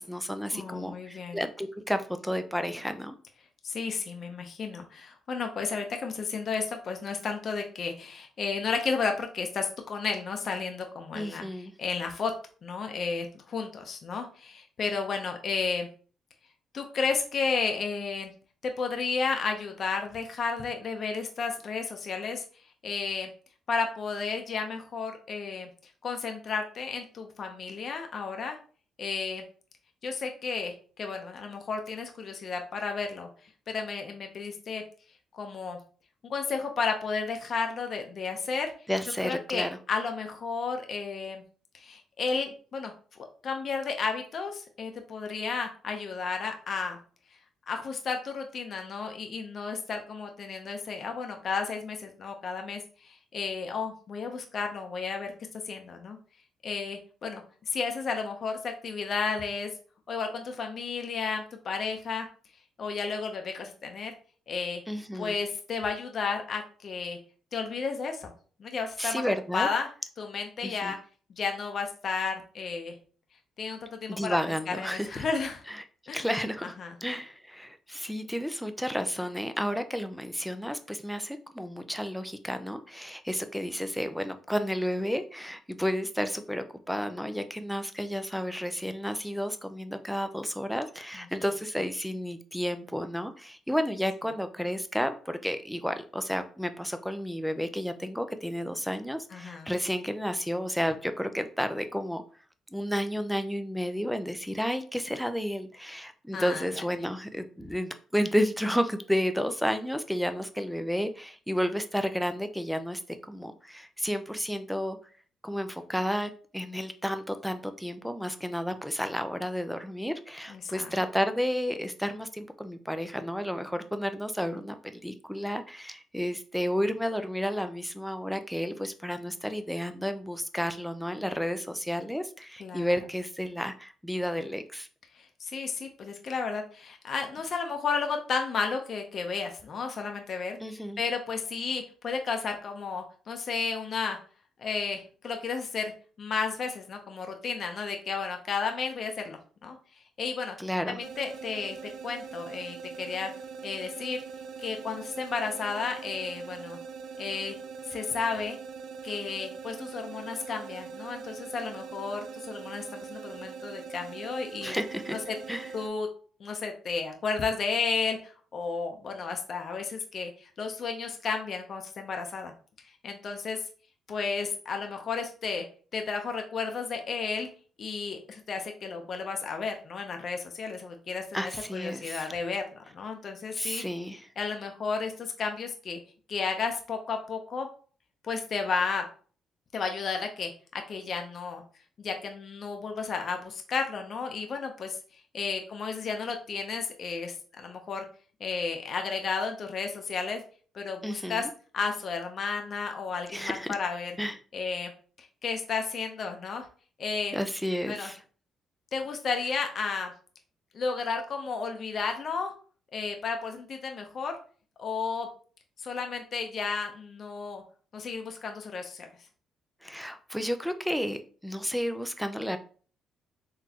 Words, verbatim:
no son así Oh, como muy bien. la típica foto de pareja, ¿no? Sí, sí, me imagino. Bueno, pues ahorita que me estás diciendo esto, pues no es tanto de que, eh, no la quieres guardar porque estás tú con él, ¿no? Saliendo como en la Ujú. en la foto, ¿no? Eh, juntos, ¿no? Pero bueno, eh, ¿tú crees que, eh, te podría ayudar dejar de de ver estas redes sociales, eh, para poder ya mejor, eh, concentrarte en tu familia ahora? Eh, yo sé que que, bueno, a lo mejor tienes curiosidad para verlo, pero me me pediste como un consejo para poder dejarlo de de hacer. De Yo creo hacer, que claro. a lo mejor, eh, el, bueno, fu cambiar de hábitos, eh, te podría ayudar a a ajustar tu rutina, ¿no? Y y no estar como teniendo ese, ah, bueno, cada seis meses, ¿no? Cada mes, eh, oh, voy a buscarlo, voy a ver qué está haciendo, ¿no? Eh, bueno, si haces a lo mejor actividades, o igual con tu familia, tu pareja, o ya luego el bebé que vas a tener, eh, Ujú. pues te va a ayudar a que te olvides de eso, ¿no? Ya vas a estar Sí, más ¿verdad? ocupada, tu mente Ujú. ya ya no va a estar, eh, teniendo tanto tiempo para pensar Divagando. en eso, ¿verdad? Claro. Ajá. Sí, tienes mucha razón, ¿eh? Ahora que lo mencionas, pues me hace como mucha lógica, ¿no? Eso que dices de, bueno, con el bebé y puede estar superocupada, ¿no? Ya que nazca, ya sabes, recién nacidos comiendo cada dos horas, Ujú. entonces ahí sí ni tiempo, ¿no? Y bueno, ya Sí. cuando crezca, porque igual, o sea, me pasó con mi bebé que ya tengo, que tiene dos años, Ajá. recién que nació, o sea, yo creo que tardé como un año, un año y medio en decir: "Ay, ¿qué será de él?". Ah, Entonces, ya. bueno, eh, de dentro de dos años que ya nazca el bebé y vuelve a estar grande, que ya no esté como cien por ciento como enfocada en él tanto, tanto tiempo, más que nada, pues, a la hora de dormir, pues, Exacto. tratar de estar más tiempo con mi pareja, ¿no? A lo mejor ponernos a ver una película, este, o irme a dormir a la misma hora que él, pues, para no estar ideando en buscarlo, ¿no? En las redes sociales y ver Claro. qué es de la vida del ex. Sí, sí, pues es que la verdad, ah, no es a lo mejor algo tan malo que que veas, ¿no? Solamente ver, Ujú. pero pues sí, puede causar como, no sé, una, eh, que lo quieras hacer más veces, ¿no? Como rutina, ¿no? De que, ah, bueno, cada mes voy a hacerlo, ¿no? Y bueno, Claro. también te te te cuento, eh, te quería, eh, decir que cuando estés embarazada, eh, bueno, eh, se sabe que, pues, tus hormonas cambian, ¿no? Entonces, a lo mejor tus hormonas están pasando por un momento de cambio y, no sé, tú, no sé, te acuerdas de él o, bueno, hasta a veces que los sueños cambian cuando estás embarazada. Entonces, pues, a lo mejor, este, te trajo recuerdos de él y eso te hace que lo vuelvas a ver, ¿no? En las redes sociales o que quieras tener esa Así es. curiosidad de verlo, ¿no? Entonces, sí, Sí. a lo mejor estos cambios que que hagas poco a poco, pues, te va te va a ayudar a que a que ya no ya que no vuelvas a a buscarlo, ¿no? Y bueno, pues, eh, como dices, ya no lo tienes, es a lo mejor, eh, agregado en tus redes sociales, pero Ujú. buscas a su hermana o a alguien más para ver, eh, qué está haciendo, ¿no? Eh, Así bueno, es. ¿te gustaría, ah, lograr como olvidarlo, eh, para poder sentirte mejor o solamente ya no no seguir buscando sus redes sociales? Pues, yo creo que no seguir buscando la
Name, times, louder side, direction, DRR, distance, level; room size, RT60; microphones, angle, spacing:
voice 1, 0.0-3.2 11.1-11.7 38.9-39.8 64.9-65.3 69.0-69.7 70.6-70.9 74.1-75.2 75.7-75.8 76.1-76.8 77.0-102.2 102.7-115.0 115.4-134.9 140.6-141.0 150.6-151.0 164.6-165.2 165.5-165.7 181.3-182.3 183.5-184.3 201.0-201.5 203.3-203.8 204.2-204.4 207.3-208.2 219.8-222.6, equal, ahead, 8 dB, 0.5 m, -32 dB
voice 2, 0.5-1.4 3.6-11.4 11.8-12.3 12.6-15.9 16.7-18.3 18.6-22.4 22.8-23.3 23.7-25.7 26.0-28.6 29.0-29.4 30.0-33.3 33.7-34.8 35.3-35.8 36.2-38.7 39.2-41.4 41.7-47.0 47.7-55.3 55.7-56.2 56.6-59.7 60.1-62.2 62.8-64.1 64.5-64.8 65.1-67.2 67.5-68.3 68.6-69.9 70.2-71.0 71.4-72.9 73.6-74.4 74.7-75.6 76.1-76.3 76.8-76.9 91.1-91.2 99.3-99.7 106.3-106.6 120.5-120.9 132.6-133.0 135.1-140.6 141.0-144.2 144.6-145.9 146.2-149.8 150.2-150.6 150.9-151.8 152.0-153.3 153.6-154.2 154.6-156.8 157.2-157.5 157.9-158.6 159.0-164.8 165.7-166.1 166.4-172.5 173.0-173.6 174.1-175.6 175.9-177.5 177.8-182.6 182.9-183.8 184.4-186.0 186.3-187.7 188.2-189.0 189.7-191.6 192.0-195.0 195.3-198.1 198.4-200.4 200.7-201.5 201.7-204.1 204.5-204.9 205.4-206.7 207.0-207.3 207.9-208.1 208.9-210.1 210.7-212.5 212.9-214.3 214.8-215.3 215.8-217.6 217.9-219.1, left 5 dB, 50° left, 4 dB, 0.7 m, -32 dB
sound 1, 151.0-165.9, right 5 dB, 80° right, 0.4 m, -42 dB
4.0 x 3.0 x 2.9 m, 0.41 s
cardioid pair, 90°, 0 cm